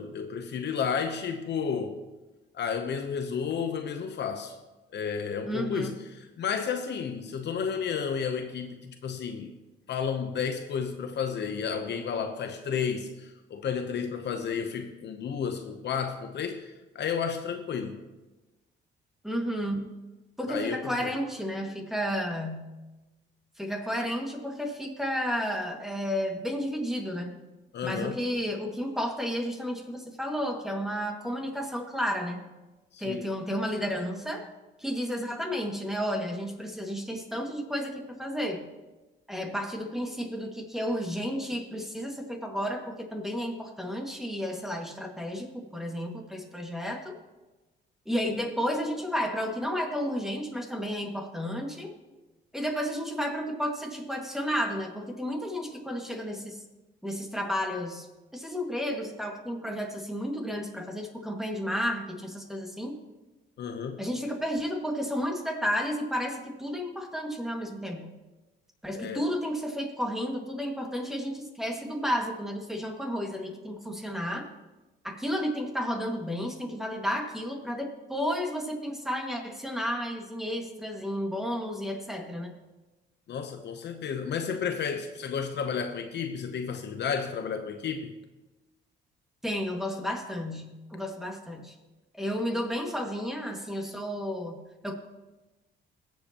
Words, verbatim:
Eu prefiro ir lá e tipo, ah, eu mesmo resolvo, eu mesmo faço. É, é um pouco uhum. isso. Mas se assim, se eu tô numa reunião e é uma equipe que tipo assim, falam dez coisas pra fazer e alguém vai lá e faz três, ou pega três pra fazer e eu fico com duas, com quatro, com três, aí eu acho tranquilo. Uhum. Porque aí fica eu... coerente, né? Fica... Fica coerente porque fica é, bem dividido, né? Uhum. Mas o que, o que importa aí é justamente o que você falou, que é uma comunicação clara, né? Ter, ter, um, ter uma liderança que diz exatamente, né? Olha, a gente precisa, a gente tem esse tanto de coisa aqui para fazer. É, partir do princípio do que, que é urgente e precisa ser feito agora, porque também é importante e é, sei lá, estratégico, por exemplo, para esse projeto. E aí depois a gente vai para o que não é tão urgente, mas também é importante. E depois a gente vai para o que pode ser tipo adicionado, né? Porque tem muita gente que quando chega nesses, nesses trabalhos, nesses empregos e tal, que tem projetos assim muito grandes para fazer, tipo campanha de marketing, essas coisas assim, uhum. a gente fica perdido porque são muitos detalhes e parece que tudo é importante, né? Ao mesmo tempo. Parece que é. tudo tem que ser feito correndo, tudo é importante e a gente esquece do básico, né? Do feijão com arroz ali, que tem que funcionar. Aquilo ali tem que estar rodando bem, você tem que validar aquilo para depois você pensar em adicionais, em extras, em bônus e etcétera, né? Nossa, com certeza. Mas você prefere, você gosta de trabalhar com equipe? Você tem facilidade de trabalhar com equipe? Tenho, eu gosto bastante. Eu gosto bastante. Eu me dou bem sozinha, assim, eu sou... Eu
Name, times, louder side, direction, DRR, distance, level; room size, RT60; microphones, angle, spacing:
voice 1, 0.0-2.0 2.5-4.6 4.9-9.5 9.9-18.0 20.5-21.1 27.7-28.2 32.9-33.3 63.6-64.0 68.9-69.2 83.3-88.1, left 6 dB, 60° left, 7 dB, 0.8 m, -32 dB
voice 2, 5.5-6.0 19.2-19.8 20.4-22.7 23.6-27.4 27.8-32.5 33.0-34.5 34.8-38.6 39.3-45.5 45.7-47.2 48.1-51.9 52.5-56.6 57.0-58.1 58.3-63.0 64.0-68.1 68.8-74.5 75.0-82.5 89.4-91.8 92.1-94.9, equal, ahead, 2 dB, 1.9 m, -32 dB
21.5 x 7.7 x 3.0 m, 1.1 s
cardioid pair, 90°, 20 cm